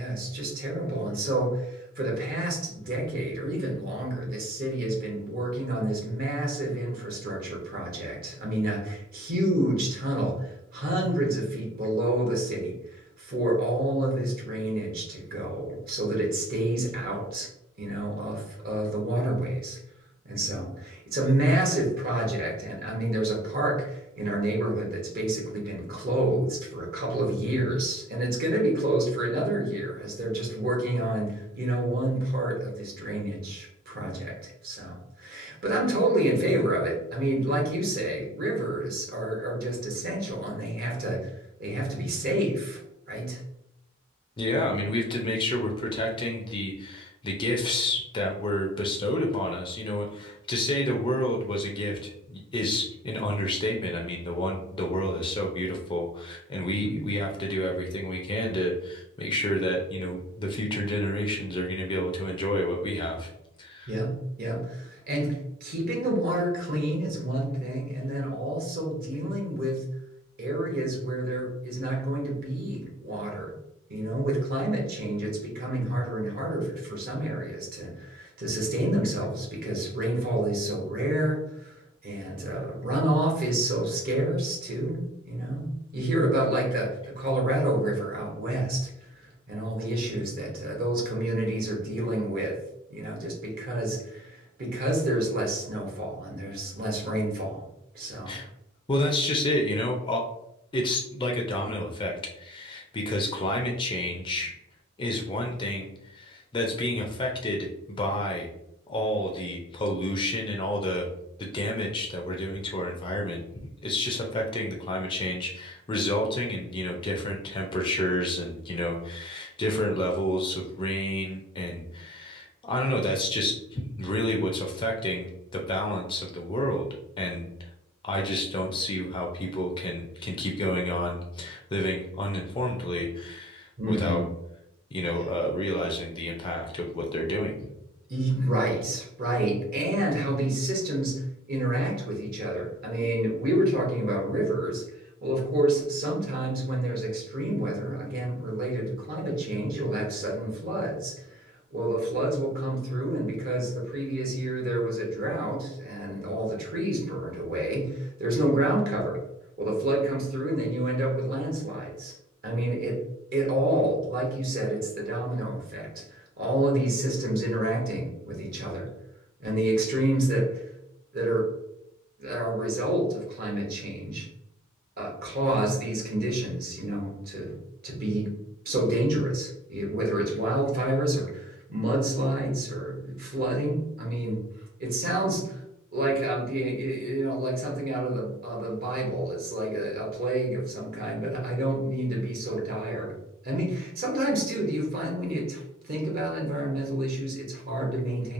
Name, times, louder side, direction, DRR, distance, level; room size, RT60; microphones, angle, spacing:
voice 1, 0.0-17.5 17.8-19.8 20.2-42.8 43.1-43.4 56.8-57.0 63.9-69.9 70.4-73.6 73.9-88.9 89.2-92.6 92.9-97.7 97.9-98.4 133.8-134.2 138.1-144.8 145.2-159.2 159.6-162.1 162.4-163.0 163.3-168.9 169.4-170.6 171.1-171.5 172.2-174.3 175.0-177.6 177.8-178.3 178.6-184.4 184.8-185.6 185.9-193.2 193.4-198.3, right 1 dB, 50° right, -1 dB, 0.7 m, -29 dB
voice 2, 44.4-63.3 63.6-63.9 98.3-98.5 98.9-100.2 100.7-104.5 105.0-108.5 108.9-111.1 111.4-113.4 113.8-126.9 127.2-127.7 128.0-134.2 134.9-137.7 143.0-143.1, left 1 dB, 25° left, 2 dB, 0.4 m, -30 dB
2.9 x 2.0 x 2.5 m, 0.80 s
head